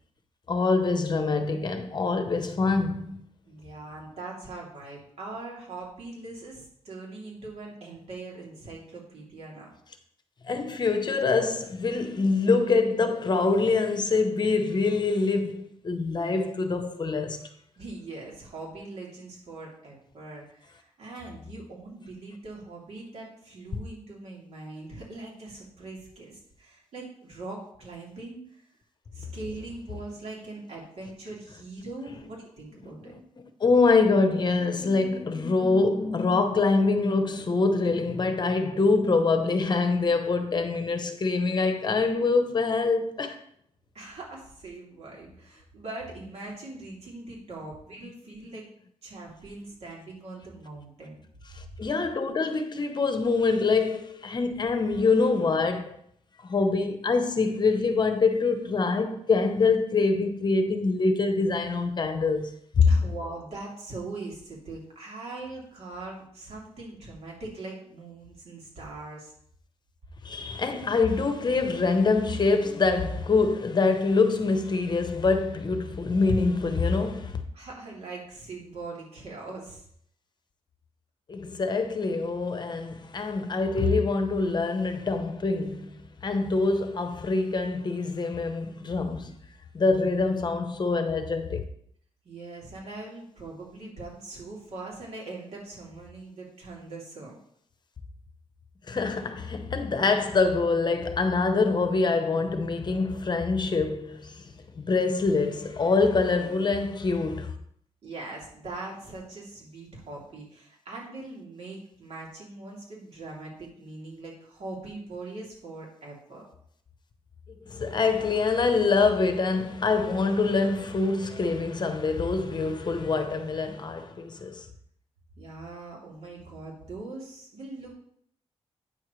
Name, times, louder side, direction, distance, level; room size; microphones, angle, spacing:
voice 1, 0.5-3.2 10.4-17.5 33.0-33.2 33.6-43.4 51.6-56.0 56.4-62.9 70.2-77.4 81.3-85.9 86.2-89.3 89.7-91.6 98.9-104.4 104.8-107.5 117.7-124.7, left 4 dB, 40° left, 0.8 m, -25 dB
voice 2, 3.4-9.7 17.8-28.6 29.1-33.1 43.9-48.7 49.0-51.2 51.8-51.9 62.9-69.3 77.5-79.8 92.2-97.3 108.0-116.4 125.4-127.9, right 2 dB, 65° right, 2.9 m, -41 dB
9.2 x 6.4 x 3.2 m
cardioid pair, 105°, 12 cm